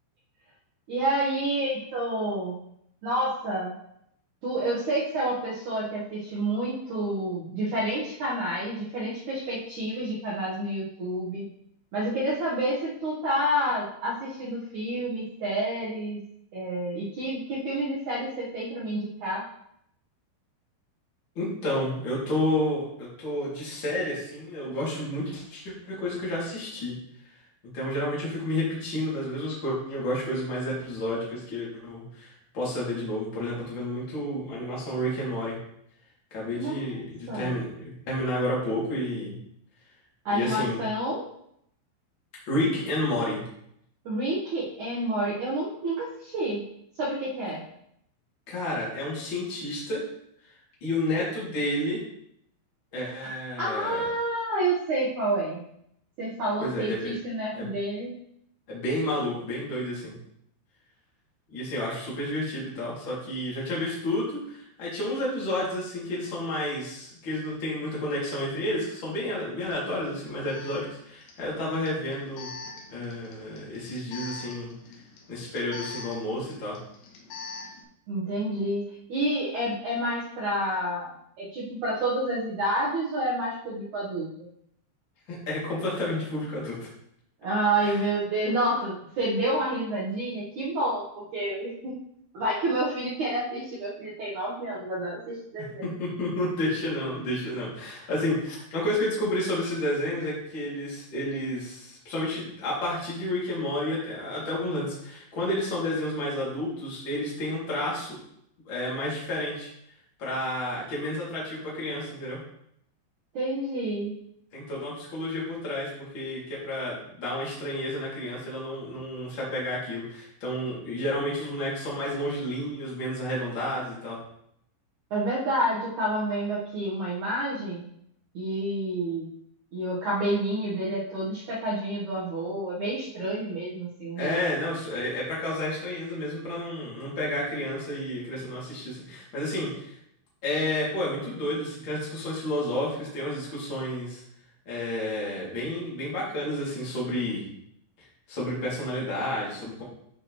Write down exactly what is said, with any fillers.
E aí, Heitor? Nossa, tu, eu sei que você é uma pessoa que assiste muito diferentes canais, diferentes perspectivas de canais no YouTube, mas eu queria saber se tu tá assistindo filmes, séries, é, e que, que filmes e séries você tem para me indicar? Então, eu tô, eu tô de série, assim, eu gosto muito de ver coisa que eu já assisti. Então, geralmente eu fico me repetindo nas mesmas coisas. Eu gosto de coisas mais episódicas que eu possa ver de novo. Por exemplo, eu tô vendo muito a animação Rick and Morty. Acabei de, de Nossa, termi- terminar agora há pouco e, e assim, animação Rick and Morty. Rick and Morty. Eu nu- nunca assisti. Sobre o que que é? Cara, é um cientista e o neto dele é... Ah, eu sei qual é. Você falou Pois é, é, bem- cientista e o neto é, dele. é bem maluco, bem doido, assim. E assim, eu acho super divertido e tal. Só que já tinha visto tudo. Aí tinha uns episódios assim que eles são mais. Que eles não têm muita conexão entre eles, que são bem, ale- bem aleatórios, assim, mais episódios. Aí eu tava revendo eh, esses dias, assim, nesse período assim do almoço e tal. Entendi. E é, é mais para é tipo para todas as idades ou é mais público adulto? É completamente público adulto. Ai, meu Deus. Nossa, você deu uma risadinha? Que bom, porque vai que o meu filho quer assistir. Meu filho tem nove anos, adora assistir desenho. Não deixa não, não deixa não. Assim, uma coisa que eu descobri sobre esses desenhos é que eles, eles, principalmente a partir de Rick and Morty até, até alguns antes, quando eles são desenhos mais adultos, eles têm um traço é, mais diferente, pra, que é menos atrativo para criança, entendeu? Entendi. Tem toda uma psicologia por trás, porque que é pra dar uma estranheza na criança, ela não, não se apegar àquilo. Então, geralmente os bonecos são mais longilíneos, menos arredondados e tal. É verdade, eu tava vendo aqui uma imagem e, e o cabelinho dele é todo espetadinho do avô. É meio estranho mesmo, assim, o É, rosto. não, isso é, é para causar estranheza mesmo, pra não, não pegar a criança e a criança não assistir, assim. Mas assim, é, pô, é muito doido, assim, tem as discussões filosóficas, tem umas discussões é, bem, bem bacanas, assim, sobre, sobre personalidade, sobre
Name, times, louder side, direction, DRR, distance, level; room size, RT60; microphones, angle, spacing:
voice 1, 0.9-2.6 3.0-3.8 4.4-11.5 11.9-16.2 16.5-19.5 36.6-37.0 37.3-37.5 40.3-41.2 44.1-46.6 47.0-47.6 53.2-53.3 53.6-55.6 56.2-58.1 78.1-78.8 79.1-84.3 87.4-92.0 92.3-95.9 113.3-114.2 125.1-127.9 128.3-129.3 129.7-134.4, right 1 dB, 75° right, -7 dB, 1.8 m, -29 dB
voice 2, 21.3-26.9 27.2-27.3 27.7-35.6 36.3-39.3 40.3-40.8 42.5-43.4 48.5-50.0 50.8-52.0 52.9-54.0 56.6-57.1 57.5-57.7 58.7-60.1 61.5-72.5 72.9-74.7 75.3-76.8 85.3-86.9 87.8-88.0 95.8-108.2 108.7-109.7 110.2-112.4 114.5-124.2 134.2-140.0 140.4-144.2 144.7-147.4 148.3-149.8, left 1 dB, 30° left, -6 dB, 2.6 m, -30 dB
Alarm, 69.7-69.8 70.5-77.8, left 4 dB, 70° left, 2.3 m, -43 dB
10.5 x 4.8 x 3.1 m, 0.73 s
omnidirectional pair, 5.4 m